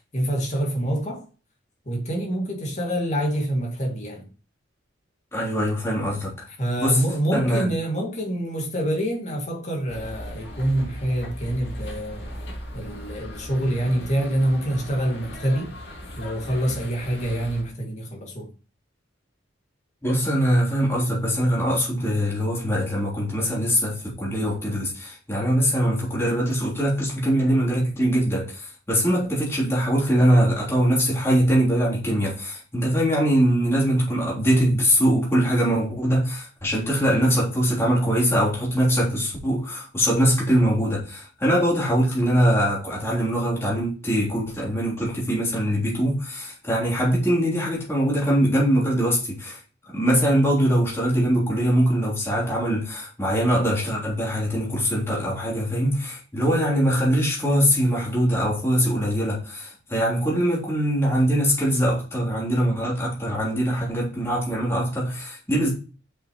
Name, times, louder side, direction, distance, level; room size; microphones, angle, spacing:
voice 1, 0.1-1.3 1.9-4.3 6.6-12.2 12.7-15.8 16.2-18.5, right 1 dB, 40° left, 2.3 m, -26 dB
voice 2, 5.3-6.3 6.8-7.0 7.3-7.7 20.0-49.6 49.9-65.7, equal, 15° left, 3.3 m, -22 dB
sound 1, 9.9-17.6, equal, 60° left, 2.8 m, -38 dB
7.1 x 6.0 x 3.1 m
head